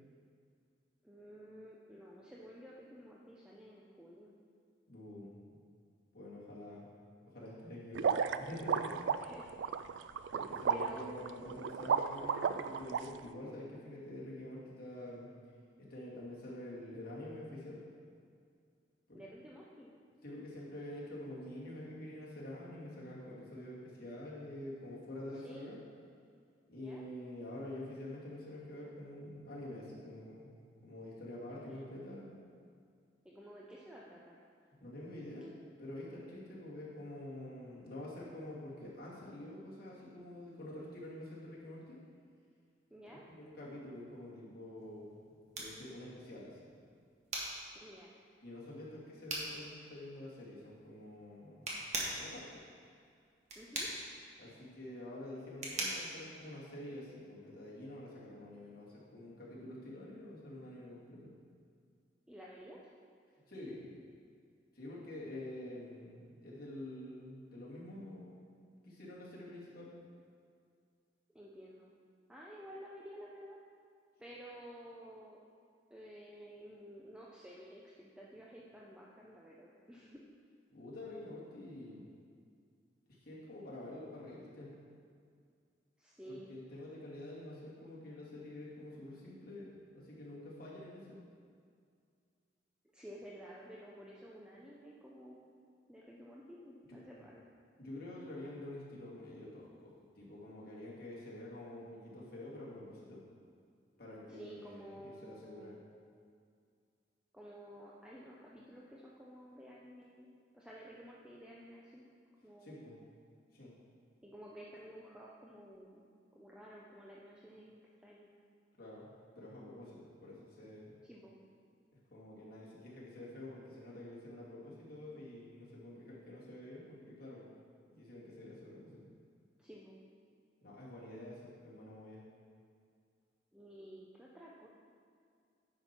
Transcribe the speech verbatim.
Mm, no, según yo Rick y Morty sale en junio. Uh, bueno, ojalá, ojalá estés equivocado. Porque Pero, yo cuando pensaba en Rick y Morty, igual, igual sabéis que fíjate de Rick y Morty está, este año también sale el, el anime oficial. Por- ¿de Rick y Morty? Sí, porque siempre habían hecho como guiños a que querían hacer anime, sacaban como episodios especiales, como fuera de la saga. Sí, ¿ya? Y ahora ya oficialmente anunciaron que va a haber como un anime así, como, como historia aparte completa. Mm, ¿y cómo de qué se va a tratar? No tengo idea, pero ahí está el chiste, porque es como, no va a ser como, porque han salido cosas así como de- con otro estilo de animación de Rick y Morty, que ¿Ya? es como un capítulo, como tipo, eh, sí, un especial así. ¿Ya? Y no son de estos que se ven cuando se está viendo la serie, son como aparte. Ujú. Así que ahora dijeron, no, vamos a hacer como una serie así completa de allí, no van a sacar un anime, no va a ser como un capítulo estilo anime, va a ser un anime completo. ¿Y la verías? Sí, sí, porque eh, es del, de lo mismo que hicieron la serie principal. Entiendo. Ah, igual la vería, la verdad. Pero eh, no sé, mis expectativas están bajas, la verdad. Puta, Rick y Morty, es que es como para verlo, para reírte. Porque Sí, en temas de calidad de animación, como que la serie es como súper simple, así que nunca fallan en eso. sí es verdad, pero por eso un anime como de Rick y Morty me Yo, parece raro. yo creo que tratarían de un estilo medio tosco, tipo como querían que se vea como un poquito feo, pero a propósito, para Sí, que se lo asegure. como, como hay unos capítulos que son como de anime, o sea, de Rick y Morty de anime así, Sí, como, pues, sí, y como que están dibujados como, como raros, como la animación es extraña. claro, pero es a propósito, por eso se, Sí, po, es como que nadie se queja que se ve feo porque se nota que lo hicieron a propósito y no se pueden quejar que no se ve bien porque, claro, quisieron que se viera así a propósito. sí, po. No, es buena idea eso, es buena movida. ¿Y qué otra cosa?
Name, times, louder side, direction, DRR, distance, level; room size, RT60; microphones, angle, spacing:
voice 1, 1.0-4.4 9.2-9.5 10.7-11.3 19.1-19.9 25.3-25.7 26.8-27.0 31.6-31.9 33.2-34.4 42.9-43.2 47.7-48.1 53.5-53.9 62.3-62.8 71.3-71.9 72.3-73.6 74.2-75.4 75.9-80.2 86.0-86.5 92.9-95.5 95.9-97.4 104.3-105.7 107.3-110.3 110.5-112.0 112.4-112.8 114.2-116.1 116.3-118.3 121.0-121.4 129.6-130.0 133.5-134.7, equal, 5° right, -4 dB, 0.6 m, -52 dB
voice 2, 4.9-5.4 6.1-6.9 7.3-9.0 10.3-15.3 15.8-17.8 19.1-19.2 20.2-25.8 26.7-32.4 34.8-42.0 43.1-46.7 48.4-51.7 52.2-52.6 54.4-61.3 63.5-63.9 64.7-68.4 68.8-69.9 80.7-82.1 83.2-84.7 86.3-89.7 89.9-91.2 96.9-97.0 97.8-103.2 104.0-105.8 112.6-112.9 113.5-113.7 118.8-119.1 119.4-121.0 121.9-127.5 127.9-129.1 130.6-132.2, left 1 dB, 55° left, -6 dB, 2.2 m, -47 dB
sound 1, 8.0-13.0, right 6 dB, 75° right, 0.3 m, -33 dB
sound 2, 44.8-57.3, right 2 dB, 40° right, 1.5 m, -43 dB
10.0 x 6.0 x 4.4 m, 2.3 s
head